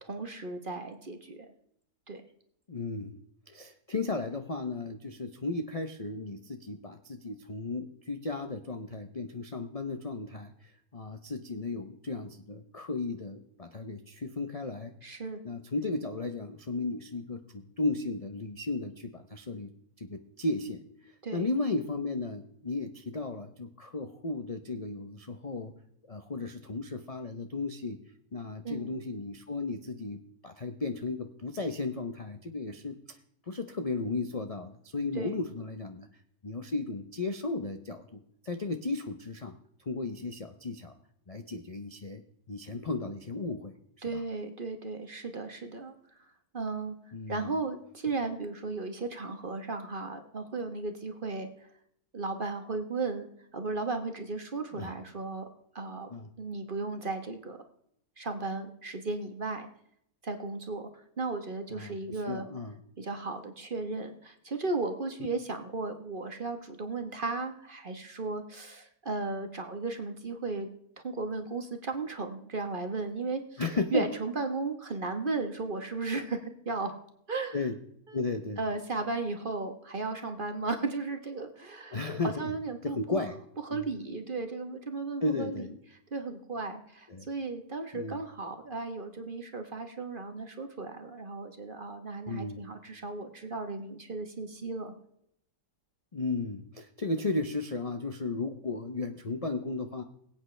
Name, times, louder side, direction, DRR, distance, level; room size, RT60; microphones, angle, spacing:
voice 1, 0.0-1.5 2.1-2.2 15.0-15.4 21.2-21.5 28.6-28.9 35.1-35.4 44.0-46.3 46.5-47.0 47.3-51.7 52.1-55.5 55.7-56.1 56.4-57.6 58.2-59.7 60.2-62.5 63.0-70.7 71.0-73.6 73.9-77.0 77.3-77.6 78.1-78.2 78.6-83.2 83.6-85.7 86.1-94.9, right 3 dB, 35° right, 6 dB, 1.2 m, -35 dB
voice 2, 2.7-3.1 3.5-14.9 15.4-19.7 20.0-25.7 26.1-28.0 28.3-33.2 33.5-36.1 36.4-39.6 39.9-40.9 41.3-42.2 42.5-43.7 44.1-44.2 47.1-47.6 54.7-54.9 56.1-56.3 61.7-62.8 73.6-74.0 77.5-77.8 78.1-78.6 81.9-82.5 82.8-83.4 83.7-83.9 85.2-85.7 87.1-87.3 87.9-88.2 92.3-92.6 96.1-100.0, left 3 dB, 35° left, 6 dB, 0.6 m, -35 dB
22.5 x 8.7 x 3.3 m, 0.72 s
omnidirectional pair, 1.8 m